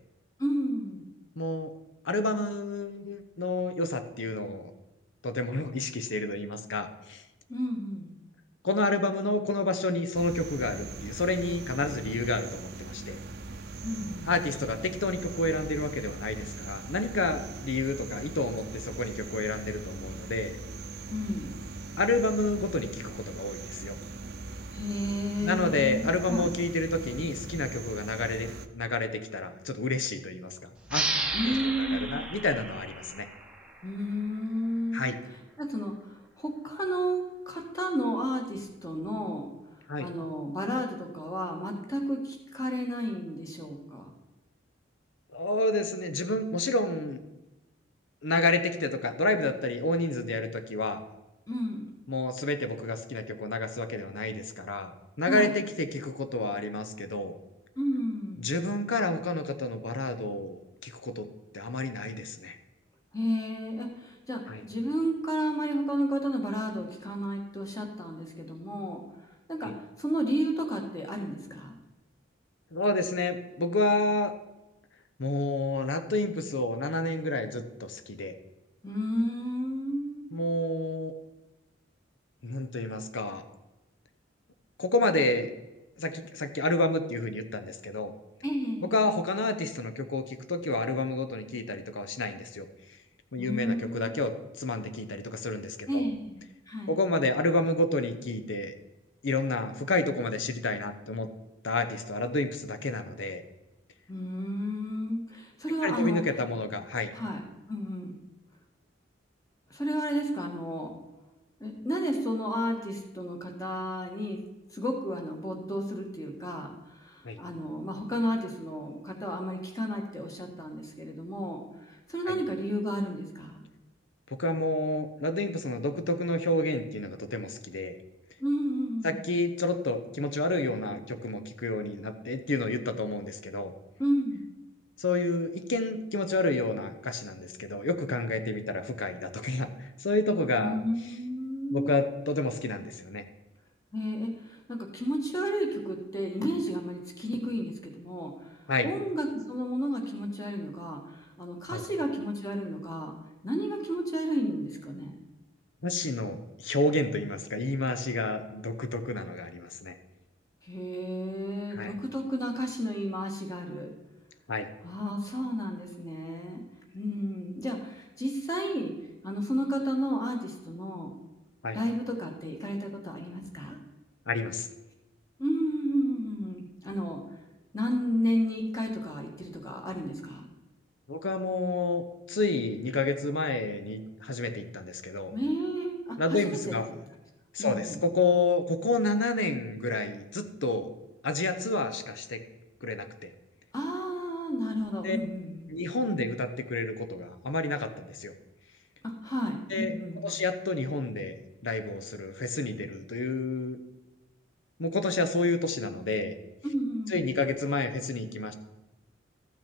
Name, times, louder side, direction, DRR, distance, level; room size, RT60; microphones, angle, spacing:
voice 1, 0.4-1.1 7.5-8.2 13.8-14.5 21.1-21.5 24.7-26.5 31.3-32.2 33.8-35.1 35.6-39.5 40.0-44.1 51.5-51.9 55.3-55.5 57.8-58.5 63.1-69.0 69.5-69.7 70.0-71.8 78.8-80.2 88.4-88.9 93.4-94.1 95.9-96.9 104.1-106.2 107.1-108.2 109.7-110.9 111.6-114.4 114.7-123.6 128.4-129.3 134.0-134.5 140.6-141.9 143.9-153.2 153.4-155.1 160.6-163.9 164.8-166.6 166.9-168.9 169.2-171.1 171.7-173.8 175.4-177.2 177.7-180.5 185.3-186.8 187.6-188.0 193.7-195.7 199.0-200.3 206.6-207.2, equal, 20° left, 2 dB, 1.5 m, -32 dB
voice 2, 1.4-1.7 2.0-4.7 5.2-7.2 8.6-13.2 14.3-20.6 22.0-24.0 25.4-28.5 28.7-31.1 31.4-33.3 34.9-35.2 39.9-40.1 45.3-47.2 48.2-51.0 52.1-57.4 58.4-61.3 61.5-62.6 64.5-64.6 69.6-69.7 72.7-74.3 75.2-78.3 80.3-81.1 82.4-83.4 84.8-85.5 86.0-88.1 88.8-92.7 93.3-96.1 96.9-98.7 99.2-101.3 101.6-103.4 105.8-107.1 117.2-117.4 122.3-122.4 124.4-128.0 129.0-133.7 135.0-140.8 141.7-143.2 148.7-148.9 151.7-151.8 155.8-159.9 161.7-161.9 164.5-164.7 171.6-171.8 174.3-174.7 181.1-185.3 186.2-186.9 187.5-190.9 191.2-192.4 192.8-193.3 195.0-195.2 195.7-198.3 199.7-200.0 200.2-201.3 201.6-203.8 204.8-206.3 207.1-208.5, left 2 dB, 80° left, 10 dB, 0.8 m, -29 dB
sound 1, 10.1-28.7, right 3 dB, 55° right, 0.6 m, -41 dB
sound 2, 30.9-34.1, right 2 dB, 5° right, 0.8 m, -33 dB
14.0 x 6.0 x 4.4 m, 1.0 s
head